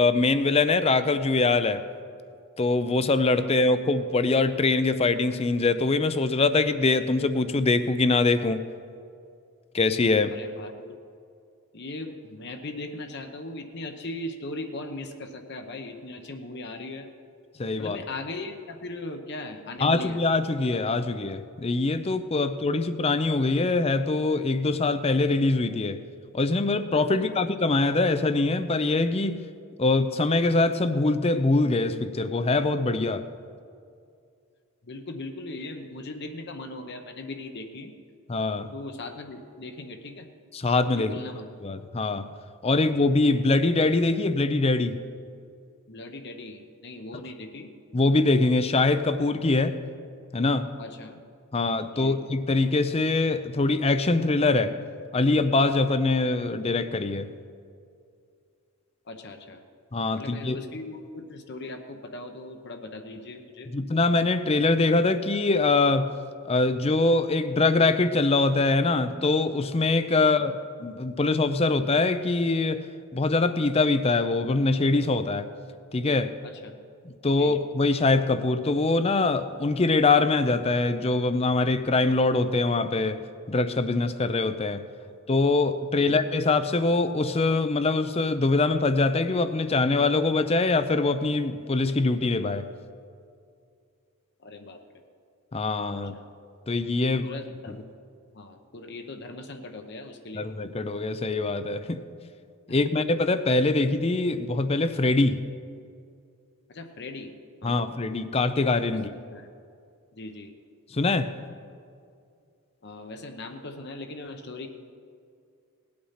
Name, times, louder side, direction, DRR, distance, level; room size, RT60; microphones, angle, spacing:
voice 1, 0.0-1.8 2.6-8.6 9.7-10.3 17.6-18.0 19.8-26.0 26.3-29.4 29.8-33.2 38.3-38.7 40.5-41.1 41.6-42.3 42.6-45.0 47.9-49.8 50.3-50.7 51.5-54.8 55.1-57.3 59.9-60.6 63.7-66.1 66.5-72.9 73.1-75.5 75.9-76.4 77.0-83.2 83.5-84.8 85.3-92.7 95.5-96.1 96.7-97.3 100.3-102.0 102.7-105.4 107.6-109.1 110.9-111.3, left 3 dB, 25° left, 12 dB, 0.5 m, -23 dB
voice 2, 10.3-10.9 11.7-17.1 17.7-20.2 22.7-22.8 27.1-27.4 34.8-37.9 38.7-40.3 40.9-41.5 45.9-47.7 50.8-51.2 51.9-52.2 59.1-59.6 60.1-63.7 70.3-70.5 76.4-76.7 77.4-77.6 85.0-85.1 85.9-86.2 94.4-94.8 95.9-96.3 97.0-97.8 98.3-100.5 102.7-103.0 106.7-107.3 107.6-107.9 108.9-109.5 110.1-110.5 112.8-114.7, left 2 dB, 50° left, 5 dB, 0.9 m, -39 dB
18.5 x 8.6 x 5.7 m, 2.4 s
head